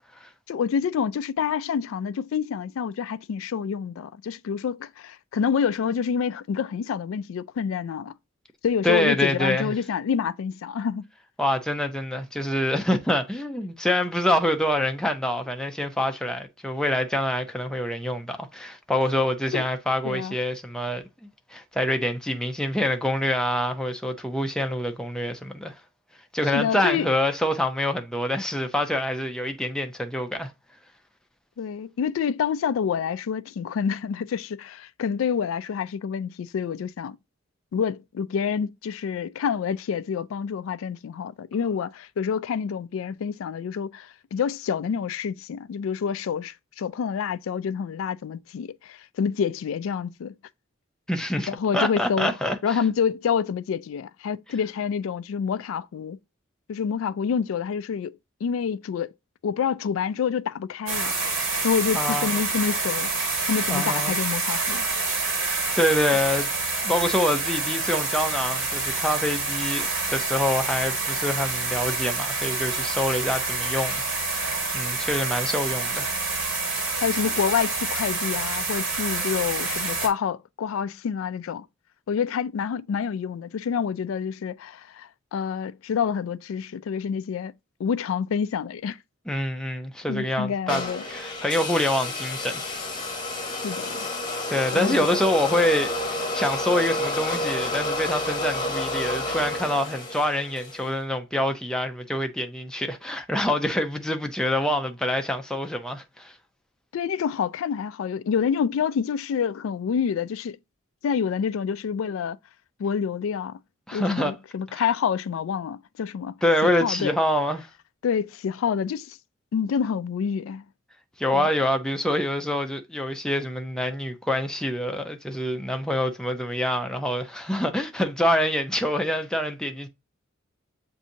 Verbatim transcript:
就我觉得这种就是大家擅长的就分享一下，我觉得还挺受用的。就是比如说可可能我有时候就是因为一个很小的问题就困在那了，所以有时候我就解决完之后就想立马分享。哇，真的真的就是虽然不知道会有多少人看到，反正先发出来，就未来将来可能会有人用到。包括说我之前还发过一些什么在瑞典寄明信片的攻略啊，或者说徒步线路的攻略什么的，就可能赞和收藏没有很多，但是发出来还是有一点点成就感。对，因为对于当下的我来说挺困难的，就是可能对于我来说还是一个问题，所以我就想如果如别人就是看了我的帖子有帮助的话，真的挺好的。因为我有时候看那种别人分享的，有时候比较小的那种事情，就比如说手手碰了辣椒，觉得很辣，怎么解怎么解决这样子，然后我就会搜，然后他们就教我怎么解决。还有特别是还有那种就是摩卡壶，就是摩卡壶用久了，它就是有因为煮了，我不知道煮完之后就打不开了，然后我就去专门专门搜他们怎么打开这个摩卡壶。对对。包括说我自己第一次用胶囊，就是咖啡机的时候还不是很了解嘛，所以就去搜了一下怎么用，嗯，确实蛮受用的。还有什么国外寄快递啊，或者寄这种什么挂号挂号信啊这种，我觉得它蛮好蛮有用的，就是让我觉得就是呃知道了很多知识，特别是那些无偿分享的人。嗯嗯，是这个样子，大很有互联网精神。是的。对，但是有的时候我会想搜一个什么东西，但是被它分散注意力了，突然看到很抓人眼球的那种标题啊什么，就会点进去，然后就会不知不觉的忘了本来想搜什么。对，那种好看的还好，有有的那种标题就是很无语的，就是现在有的那种就是为了博流量，什么开号什么忘了叫什么，对，为了起号吗？对，起号的，就是嗯，真的很无语。有啊有啊，比如说有的时候就有一些什么男女关系的，就是男朋友怎么怎么样，然后很抓人眼球，很想让人点进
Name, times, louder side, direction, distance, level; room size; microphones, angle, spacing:
voice 1, 0.5-8.1 8.6-11.0 19.5-19.7 20.0-20.4 26.5-27.1 31.6-37.2 37.7-50.3 51.5-52.3 52.6-56.2 56.7-59.1 59.4-61.2 61.6-63.1 63.5-64.9 77.0-81.7 82.1-87.5 87.8-89.0 90.1-91.0 93.6-94.1 94.7-95.1 106.9-110.6 111.0-112.4 112.8-113.6 113.9-116.3 116.6-117.1 118.0-119.2 119.5-120.7 121.3-121.5, left 7 dB, 70° left, 0.3 m, -27 dB
voice 2, 8.8-9.7 11.4-21.0 21.5-25.7 26.3-30.5 51.1-52.8 61.9-62.4 63.4-64.2 65.8-66.5 66.8-76.1 89.3-92.9 94.5-106.3 113.9-114.3 114.7-114.9 116.4-117.7 121.2-129.9, left 1 dB, 5° left, 0.5 m, -26 dB
sound 1, 60.9-80.1, right 3 dB, 75° right, 1.5 m, -27 dB
sound 2, 90.7-100.9, left 2 dB, 20° left, 1.1 m, -30 dB
7.2 x 2.7 x 2.6 m
head